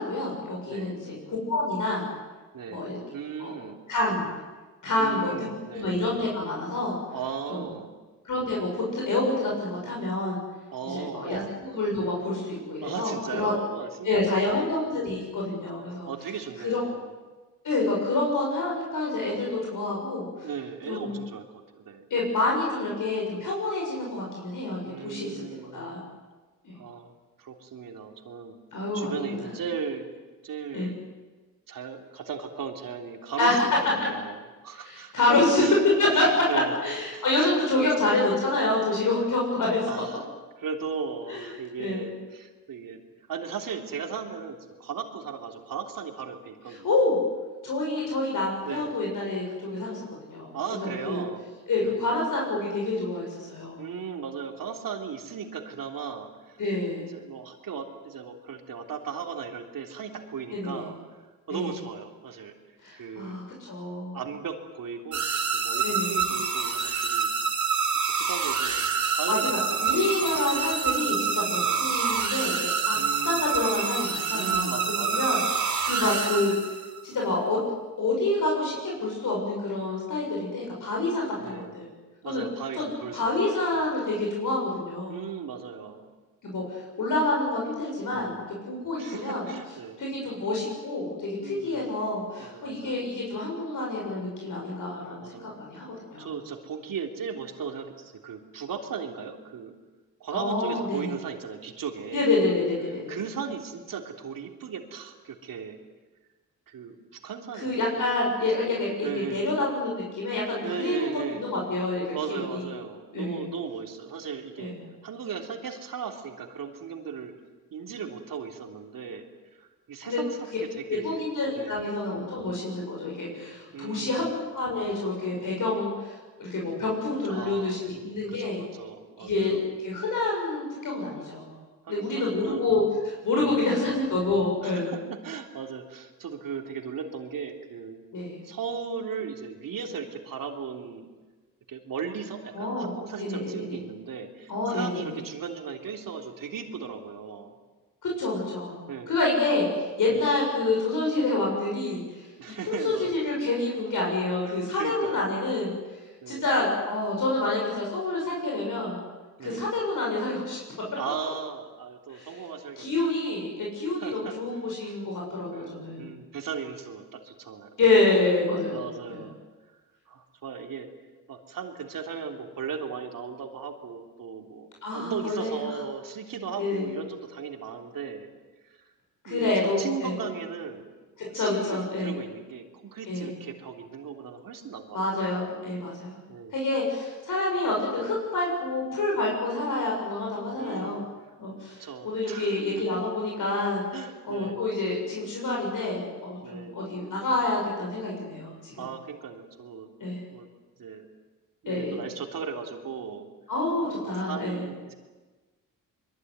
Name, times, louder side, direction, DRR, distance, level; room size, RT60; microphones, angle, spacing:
voice 1, 0.0-2.0 2.7-3.0 3.4-3.6 3.9-4.2 4.8-5.5 5.7-7.0 7.5-7.6 8.3-10.4 10.8-11.4 11.7-13.6 14.0-16.1 16.6-16.8 17.6-20.5 20.9-21.2 22.1-25.4 25.7-26.0 26.6-26.7 28.7-29.6 30.7-30.9 33.4-33.5 34.8-35.6 36.0-39.8 41.3-41.5 41.8-42.1 46.8-47.2 47.6-51.2 51.7-53.8 56.6-57.1 60.5-60.9 61.5-61.7 62.8-64.2 65.8-66.3 69.3-69.5 69.8-73.0 73.2-75.4 75.8-76.6 77.0-77.6 78.0-81.9 82.3-82.4 82.8-85.2 86.4-89.4 90.0-96.3 100.3-101.1 102.1-103.1 107.5-112.7 113.1-113.4 114.6-114.8 120.0-120.2 120.9-128.6 129.2-129.6 129.8-131.5 131.9-134.9 138.1-138.4 142.5-143.8 144.5-145.0 148.0-148.8 149.1-152.0 152.7-155.7 156.3-159.0 159.4-160.6 162.1-162.3 162.8-166.1 167.8-169.2 174.8-175.6 176.6-176.9 179.2-180.2 181.3-182.2 183.1-183.3 184.9-186.2 186.5-191.0 191.4-193.8 194.2-198.9 200.0-200.2 201.7-202.0 203.5-204.6, left 2 dB, 65° left, -2 dB, 7.5 m, -28 dB
voice 2, 0.6-1.0 2.5-2.9 3.1-3.8 5.0-5.9 7.1-7.9 10.7-11.5 12.8-14.6 15.9-17.1 20.4-22.0 24.9-25.9 26.7-28.6 28.9-30.1 30.4-30.9 31.7-34.3 34.6-35.8 36.1-36.8 37.1-38.2 39.9-40.2 40.6-43.0 43.3-46.9 48.6-49.0 50.5-51.4 51.8-52.1 53.8-56.6 57.0-62.5 62.9-63.4 64.1-67.3 68.2-68.8 69.1-70.4 71.6-71.8 72.9-73.7 74.3-75.6 81.4-81.8 82.2-83.4 83.7-83.9 85.1-86.1 88.1-88.4 89.0-90.0 91.4-91.9 92.4-93.0 95.2-95.6 96.2-99.7 100.2-102.3 102.5-102.6 103.1-105.8 106.7-108.1 109.0-109.5 110.6-111.5 112.1-114.7 115.0-117.3 117.7-119.3 119.6-121.2 121.6-121.9 123.7-124.4 127.2-127.9 128.3-129.6 131.8-132.6 133.4-133.7 134.6-138.0 138.4-141.1 141.7-147.5 148.9-149.1 150.1-150.3 152.4-153.1 154.4-155.3 156.2-156.5 159.4-159.7 160.9-163.1 163.9-164.4 164.8-165.0 165.5-167.7 168.7-169.4 170.1-170.9 171.3-174.7 174.9-178.3 178.6-178.9 179.2-180.9 181.3-185.0 186.3-186.5 190.6-191.1 191.8-192.7 193.9-194.7 196.4-196.8 198.8-199.9 200.3-200.5 200.8-201.0 201.6-203.3 204.0-204.9, right 6 dB, 80° right, 3 dB, 3.4 m, -37 dB
sound 1, 65.1-77.0, right 6 dB, 60° right, 4.4 m, -27 dB
24.0 x 22.5 x 9.6 m, 1.3 s
cardioid pair, 95°, 34 cm